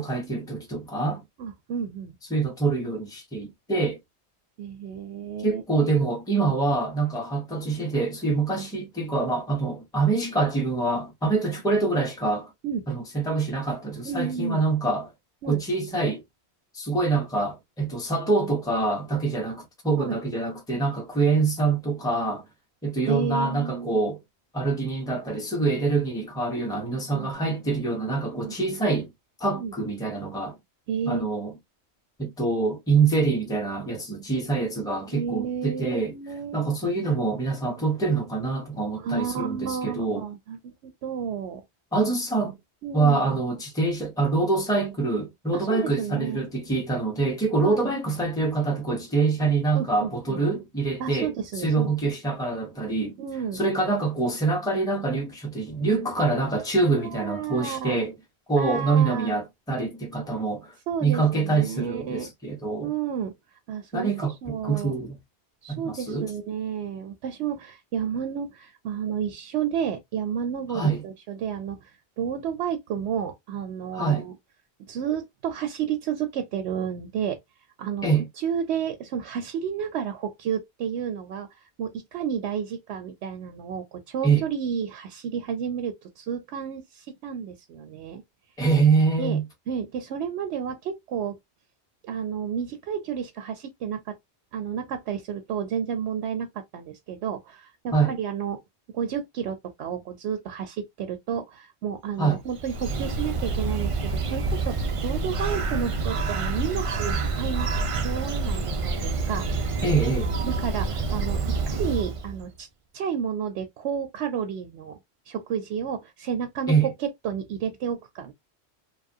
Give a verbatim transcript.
書いてる時とか、うんうん、そういうのを撮るようにしていて、えー、結構でも今はなんか発達してて、そういう昔っていうか、まあ、あの、飴しか自分は、飴とチョコレートぐらいしか、うん、あの選択肢なかったんですけど、最近はなんか、こう小さい、すごいなんか、えっと、砂糖とかだけじゃなくて、糖分だけじゃなくて、なんかクエン酸とか、えっと、いろんな、なんかこう、アルギニンだったり、すぐエネルギーに変わるようなアミノ酸が入ってるような、なんかこう、小さいパックみたいなのが、あの、えっと、インゼリーみたいなやつの小さいやつが結構売ってて、なんかそういうのも皆さん取ってるのかなとか思ったりするんですけど、なるほど。あずさんは、あの、自転車、あ、ロードサイクル、ロードバイクされるって聞いたので、結構ロードバイクされてる方ってこう自転車になんかボトル入れて、水分補給しながらだったり、それかなんかこう背中になんかリュック背負って、リュックからなんかチューブみたいなのを通して、こう、のみのみやったりって方も見かけたりするんですけど、何か工夫あります？そうですね。私も山の、あの、一緒で、山登りと一緒で、あの、ロードバイクも、あの、はい、ずっと走り続けてるんで、あの、途中で、その走りながら補給っていうのが、もういかに大事かみたいなのを、こう長距離走り始めると痛感したんですよね。で、で、それまでは結構、あの、短い距離しか走ってなかった、あの、なかったりすると全然問題なかったんですけど、やっぱりあの、ごじゅっキロとかをこうずっと走ってると、もうあの、はい、本当に補給しなきゃいけないんですけど、それこそロードバイクの人って荷物いっぱい背負えないじゃないですか。ええ、だから、あの、いかにあのちっちゃいもので高カロリーの食事を背中のポケットに入れておくかっ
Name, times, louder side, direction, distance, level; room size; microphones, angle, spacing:
voice 1, 0.0-1.2 2.3-4.0 5.4-12.5 12.9-15.1 15.5-16.2 16.7-22.4 22.8-24.2 24.5-29.1 29.4-30.6 31.1-31.5 32.2-36.1 36.5-40.2 41.9-42.6 42.9-53.1 53.5-58.1 58.5-60.7 61.0-62.9 63.9-65.2 65.7-66.3 70.7-71.0 73.9-74.2 78.0-78.3 84.2-84.4 88.6-89.4 97.9-98.1 102.2-102.4 109.8-110.3 116.7-116.9, right 4 dB, 5° left, 0.7 m, -25 dB
voice 2, 1.4-2.2 4.6-5.9 12.6-12.8 14.0-14.6 15.4-15.6 20.0-20.2 23.1-24.1 26.6-27.3 28.3-28.6 29.5-29.7 30.9-31.3 35.1-36.7 39.0-41.6 42.8-43.4 45.5-46.4 47.6-47.9 49.7-50.4 51.0-51.9 53.2-53.6 57.0-58.0 58.6-59.4 60.9-62.3 62.8-63.3 63.7-64.1 64.4-64.9 65.6-74.3 74.9-77.4 77.8-78.0 78.4-88.2 89.2-89.4 89.7-91.4 92.0-94.2 94.5-98.6 98.9-104.8 105.0-109.5 110.4-112.7 112.9-115.0 115.3-116.7 117.0-118.3, right 7 dB, 85° right, 0.9 m, -31 dB
Bird, 102.4-112.4, right 3 dB, 60° right, 0.3 m, -27 dB
2.9 x 2.3 x 2.6 m
omnidirectional pair, 1.1 m